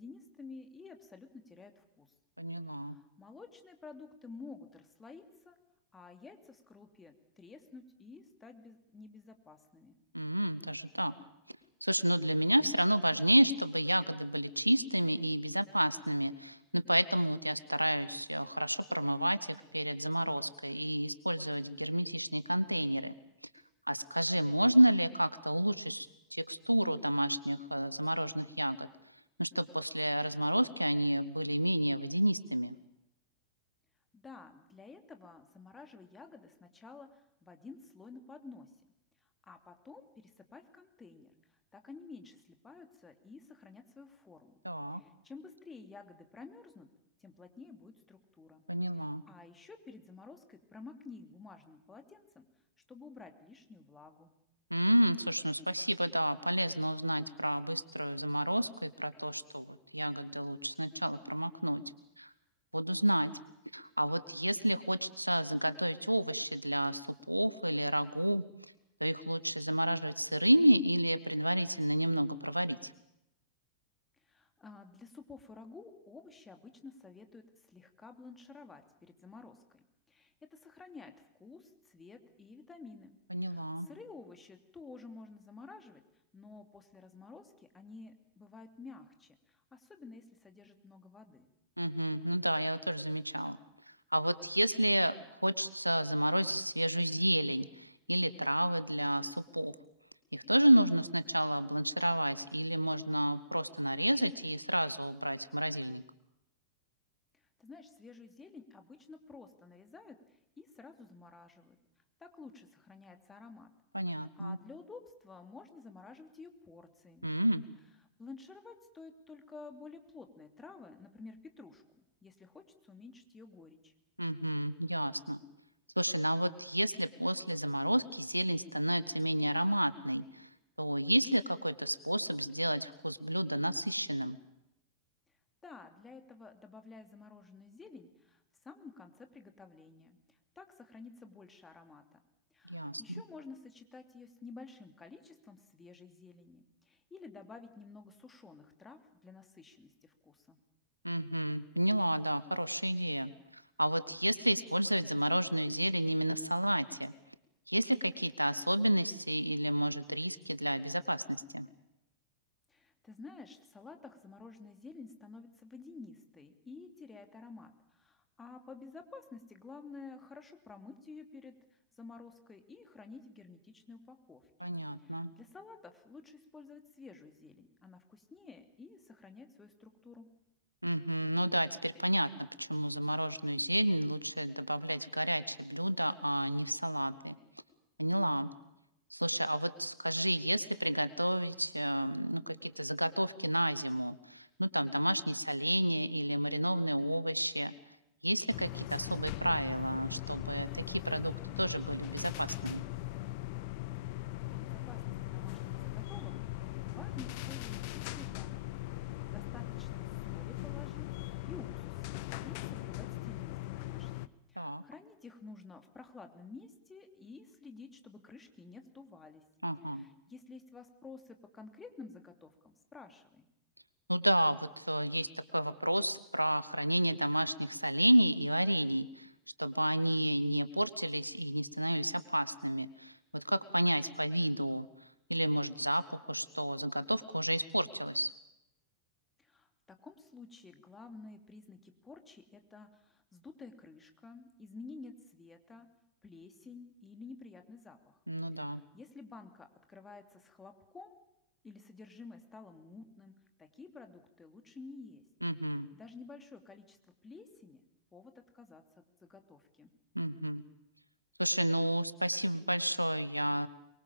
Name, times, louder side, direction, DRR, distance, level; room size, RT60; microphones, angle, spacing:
voice 1, 0.0-2.1 2.7-5.6 5.9-10.0 34.1-38.7 39.5-41.3 41.7-44.6 44.9-46.9 47.2-48.7 49.3-52.5 52.9-54.3 74.2-86.0 86.3-91.5 107.3-111.8 112.2-113.7 114.1-117.4 118.2-123.9 135.6-142.2 142.5-150.6 162.7-174.5 175.0-180.3 204.1-206.3 206.6-219.4 219.8-223.5 239.4-245.9 246.2-248.2 248.5-251.2 251.6-253.3 253.6-255.2 255.6-257.0 257.2-257.8 258.1-259.9, left 4 dB, 15° left, 6 dB, 2.8 m, -52 dB
voice 2, 2.4-3.0 10.1-11.1 11.8-23.1 23.9-28.9 29.4-32.7 44.6-45.0 48.7-49.2 54.7-61.8 62.2-62.3 62.7-63.3 63.7-68.4 69.0-72.9 83.3-83.9 91.8-93.6 94.1-99.7 100.3-106.0 113.9-114.6 117.2-117.6 124.2-125.4 126.0-130.5 130.8-134.4 142.6-143.2 151.0-157.1 157.7-161.7 174.6-175.3 180.8-187.3 188.0-188.5 189.1-197.7 198.2-202.8 214.6-214.8 219.6-220.0 224.1-229.3 229.6-234.9 235.3-238.3 248.3-248.8 255.4-255.9 260.1-260.6 261.4-263.7, right 1 dB, 90° right, 17 dB, 0.8 m, -31 dB
sound 1, 198.5-214.3, left 18 dB, 50° left, 0.8 m, -40 dB
23.5 x 23.0 x 7.2 m, 0.84 s
figure-of-eight pair, 90°, 0 cm